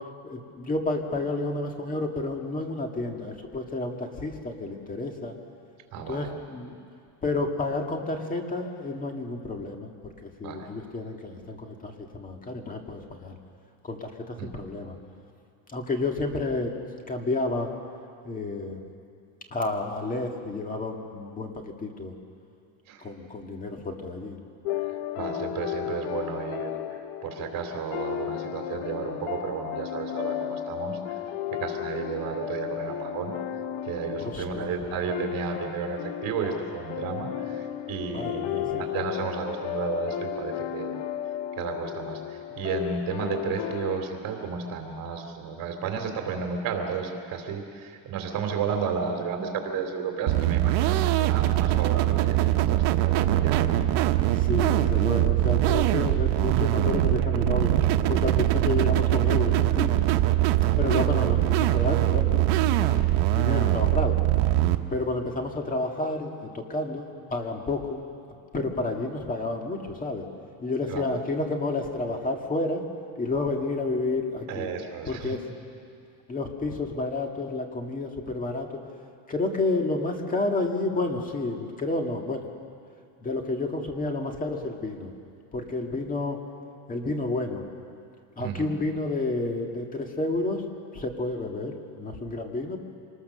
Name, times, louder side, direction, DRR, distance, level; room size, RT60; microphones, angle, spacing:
voice 1, 0.2-5.3 6.1-6.8 7.2-9.9 10.2-13.4 13.8-15.0 15.7-16.8 17.1-17.8 18.2-18.8 19.5-21.5 21.8-22.1 23.0-24.4 34.2-34.7 38.1-38.9 54.2-57.8 58.1-60.2 60.8-62.9 63.3-64.2 64.9-68.0 68.5-70.3 70.6-72.8 73.2-74.7 75.1-75.4 76.3-78.8 79.3-82.5 83.2-85.1 85.5-86.4 86.9-87.6 88.4-90.6 90.9-92.8, left 2 dB, 20° left, 3 dB, 1.8 m, -30 dB
voice 2, 5.9-6.3 10.4-10.7 14.4-14.5 22.9-23.1 24.8-31.0 31.5-33.4 33.8-41.0 41.5-53.8 70.9-71.0 74.5-75.3 88.4-88.7, right 6 dB, 55° right, 4 dB, 3.1 m, -33 dB
sound 1, 24.6-44.0, left 12 dB, 75° left, 0.9 m, -34 dB
sound 2, 50.3-64.8, right 14 dB, 75° right, 1.1 m, -22 dB
26.0 x 20.5 x 6.7 m, 2.4 s
cardioid pair, 155°, 40 cm